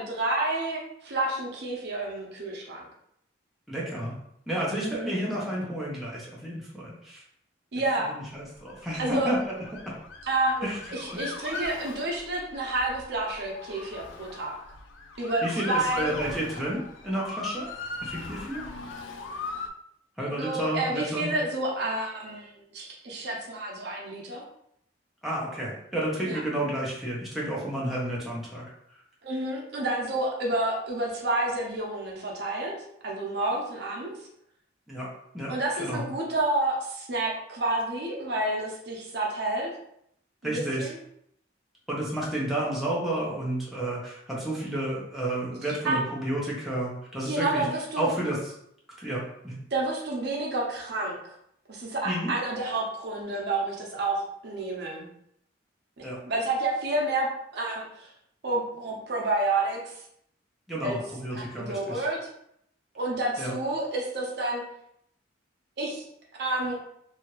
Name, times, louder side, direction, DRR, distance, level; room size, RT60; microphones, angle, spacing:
voice 1, 0.0-2.9 4.8-5.1 7.7-8.1 8.9-9.3 10.2-14.5 15.2-16.1 20.3-24.4 26.2-26.4 29.2-32.8 33.0-34.1 35.5-39.7 40.4-41.0 45.5-46.0 47.3-48.1 49.7-51.3 51.7-55.1 56.2-58.1 58.4-60.0 60.8-61.0 61.3-62.2 62.9-64.6 65.8-66.0 66.4-66.7, right 2 dB, 60° right, -1 dB, 0.7 m, -29 dB
voice 2, 3.7-4.2 4.5-7.2 8.1-9.7 10.6-10.8 11.1-11.2 15.4-17.7 18.0-18.6 20.2-21.3 25.2-29.0 34.9-35.1 35.3-35.5 35.8-36.1 40.4-40.9 41.9-47.6 48.0-48.5 49.0-49.6 52.0-52.3 56.0-56.2 60.7-62.1 63.4-63.5, right 1 dB, ahead, -6 dB, 0.6 m, -31 dB
Motor vehicle (road) / Siren, 8.6-19.7, left 3 dB, 80° left, 0.4 m, -40 dB
2.8 x 2.4 x 3.0 m, 0.72 s
head